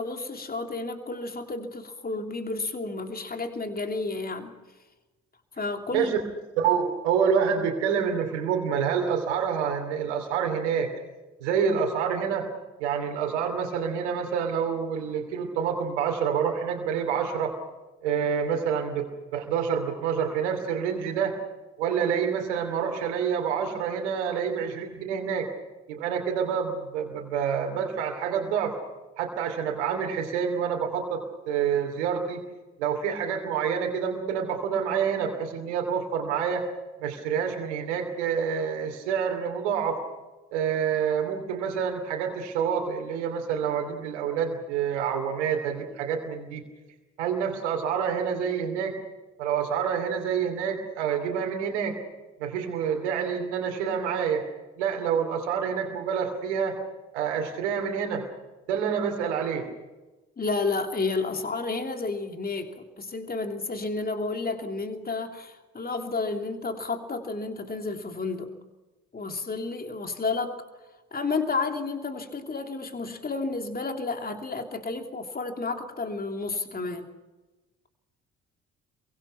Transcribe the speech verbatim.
بص الشواطئ هناك كل شاطئ بتدخل بيه برسوم، مفيش حاجات مجانية يعني. فكل ماشي. هو هو الواحد بيتكلم ان في المجمل، هل اسعارها ان الاسعار هناك زي الاسعار هنا؟ يعني الاسعار مثلا هنا، مثلا لو الكيلو الطماطم ب عشرة بروح هناك بلاقيه ب عشرة، آه مثلا ب حداشر ب اتناشر في نفس الرينج ده، ولا الاقيه مثلا ما اروحش الاقيه ب عشرة هنا الاقيه ب عشرين جنيه هناك؟ يبقى انا كده بقى ب- ب- ب- بدفع الحاجه الضعف. حتى عشان ابقى عامل حسابي وانا بخطط آه، زيارتي، لو في حاجات معينه كده ممكن ابقى اخدها معايا هنا بحيث ان هي توفر معايا، ما اشتريهاش من هناك آه، السعر مضاعف. آه، ممكن مثلا حاجات الشواطئ اللي هي مثلا لو هجيب للاولاد آه، عوامات، هجيب حاجات من دي، هل نفس اسعارها هنا زي هناك؟ فلو اسعارها هنا زي هناك اجيبها من هناك، مفيش م- داعي ان انا اشيلها معايا. لا، لو الاسعار هناك مبالغ فيها آه، اشتريها من هنا. ده اللي انا بسأل عليه. لا لا، هي الاسعار هنا زي هناك، بس انت ما تنساش ان انا بقول لك ان انت الافضل ان انت تخطط ان انت تنزل في فندق. وصل لي واصله لك. اما انت عادي ان انت مشكله الاكل مش مشكله بالنسبه لك، لا هتلاقي التكاليف وفرت معاك اكتر من النص كمان.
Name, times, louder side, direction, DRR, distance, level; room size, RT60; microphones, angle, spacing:
voice 1, 0.0-4.6 5.6-6.1 60.4-68.5 69.1-70.6 71.1-77.1, left 3 dB, 25° left, 5 dB, 3.0 m, -31 dB
voice 2, 6.6-10.9 11.4-12.5 12.8-17.5 18.0-21.3 21.8-25.5 25.9-28.7 29.2-32.4 32.8-36.6 37.0-40.0 40.5-46.6 47.2-48.9 49.4-52.0 52.4-54.5 54.8-56.7 57.1-58.2 58.7-59.7, right 7 dB, 70° right, 3 dB, 2.9 m, -27 dB
27.5 x 23.5 x 5.9 m, 1.1 s
figure-of-eight pair, 50°, 35 cm